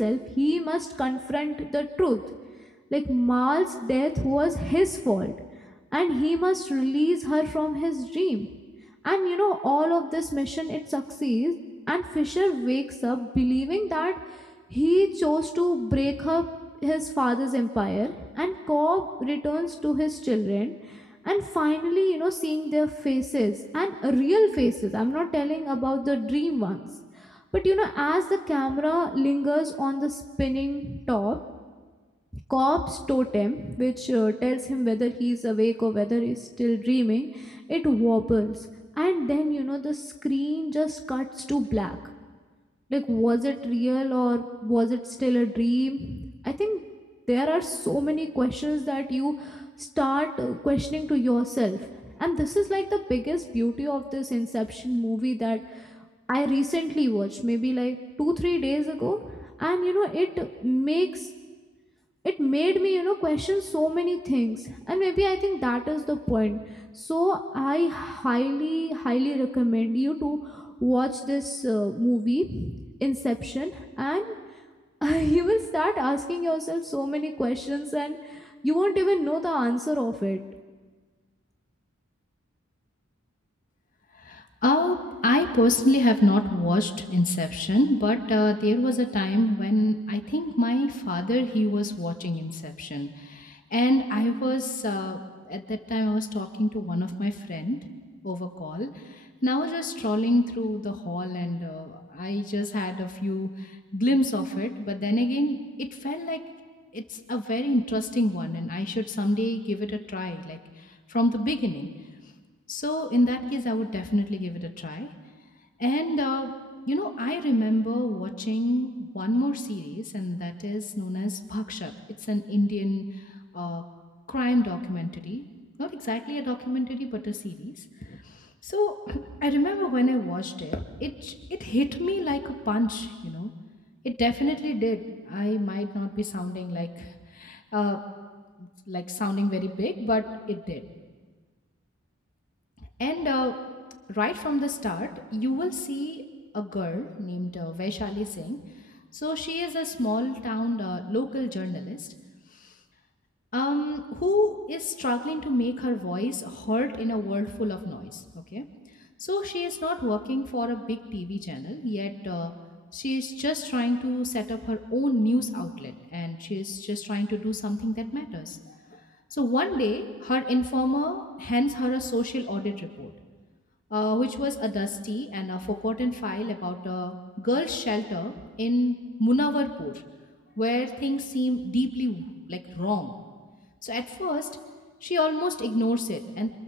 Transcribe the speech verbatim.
himself, he must confront the truth. Like Mal's death was his fault, and he must release her from his dream. And you know, all of this mission, it succeeds, and Fisher wakes up believing that he chose to break up his father's empire, and Cobb returns to his children, and finally, you know, seeing their faces, and real faces. I'm not telling about the dream ones. But you know, as the camera lingers on the spinning top, Cobb's totem, which uh, tells him whether he's awake or whether he's still dreaming, it wobbles, and then you know, the screen just cuts to black. Like, was it real or was it still a dream? I think there are so many questions that you start uh, questioning to yourself. And this is like the biggest beauty of this Inception movie that I recently watched, maybe like two three days ago. And you know, it makes it made me, you know, question so many things. And maybe I think that is the point. So I highly highly recommend you to watch this uh, movie Inception, and uh, you will start asking yourself so many questions, and you won't even know the answer of it. Uh, I personally have not watched Inception, but uh, there was a time when I think my father he was watching Inception, and I was uh, at that time I was talking to one of my friend over call, and I was just strolling through the hall, and uh, I just had a few glimpse of it, but then again it felt like it's a very interesting one, and I should someday give it a try, like from the beginning. So in that case, I would definitely give it a try. And uh, you know, I remember watching one more series, and that is known as Bhakshak. It's an Indian uh, crime documentary, not exactly a documentary, but a series. So I remember when I watched it, it it hit me like a punch. You know, it definitely did. I might not be sounding like uh, like sounding very big, but it did. And uh, right from the start, you will see a girl named uh, Vaishali Singh. So she is a small town uh, local journalist um, who is struggling to make her voice heard in a world full of noise. Okay, so she is not working for a big T V channel yet. Uh, she is just trying to set up her own news outlet, and she is just trying to do something that matters. So one day, her informer hands her a social audit report, uh, which was a dusty and a forgotten file about a girls' shelter in Munawarpur, where things seem deeply like wrong. So at first, she almost ignores it and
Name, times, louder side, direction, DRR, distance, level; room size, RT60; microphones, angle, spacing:
voice 1, 0.0-2.2 2.9-5.3 5.9-8.5 9.0-11.5 11.9-14.4 14.7-16.4 16.8-26.8 27.2-31.4 32.5-38.6 39.0-41.9 42.9-46.8 47.3-51.8 52.2-55.9 56.3-61.3 62.2-74.4 75.0-80.4, equal, ahead, 3 dB, 1.0 m, -25 dB
voice 2, 84.2-85.0 85.2-97.8 98.2-106.4 106.9-110.6 111.1-111.9 112.7-115.1 115.8-116.5 116.9-121.9 122.3-123.0 123.5-123.8 124.3-125.4 125.8-127.7 128.1-128.2 128.6-131.3 131.6-133.5 134.0-135.0 135.3-138.0 138.6-140.8 143.0-143.5 144.1-146.2 146.5-148.6 149.1-152.1 153.5-158.2 158.5-158.6 159.2-162.5 162.9-168.6 168.9-169.0 169.3-173.1 173.9-178.3 178.6-179.9 180.6-183.1 183.8-184.5 185.0-186.5, left 1 dB, 40° left, 6 dB, 2.0 m, -27 dB
28.0 x 26.5 x 7.2 m, 1.4 s
head